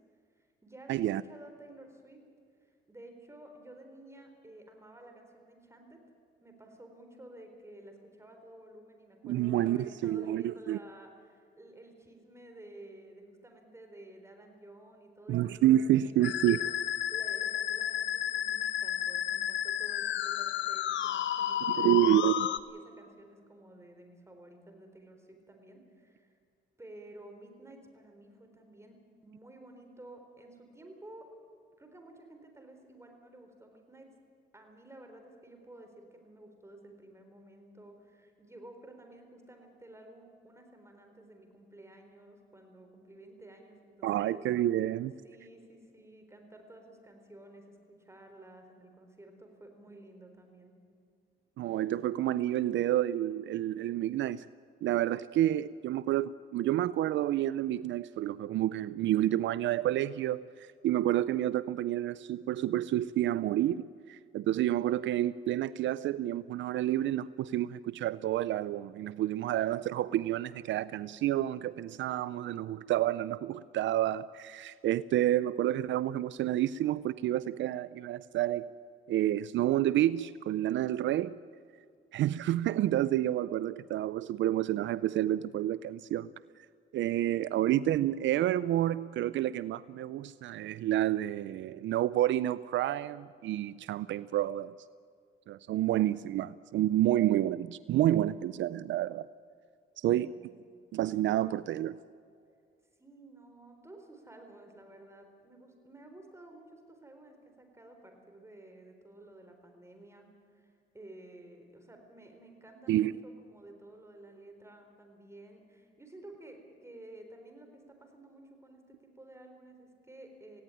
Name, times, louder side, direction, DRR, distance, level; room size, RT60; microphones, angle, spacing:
voice 1, 0.4-2.2 2.6-6.0 6.4-16.7 17.1-26.4 26.8-29.0 29.2-31.3 31.8-34.1 34.5-44.4 45.2-50.8 100.1-100.6 103.0-110.3 110.5-120.6, right 1 dB, 15° right, 4 dB, 4.2 m, -53 dB
voice 2, 0.9-1.2 9.2-10.8 15.3-16.6 21.7-22.5 44.0-45.1 51.6-54.5 54.8-78.7 79.1-81.4 82.1-86.3 86.9-94.7 95.5-99.3 100.0-100.3 100.9-102.0 112.9-113.2, right 13 dB, 70° right, 18 dB, 0.4 m, -29 dB
Musical instrument, 16.2-22.6, left 10 dB, 65° left, 0.9 m, -32 dB
18.5 x 16.5 x 9.9 m, 2.3 s
cardioid pair, 90°, 20 cm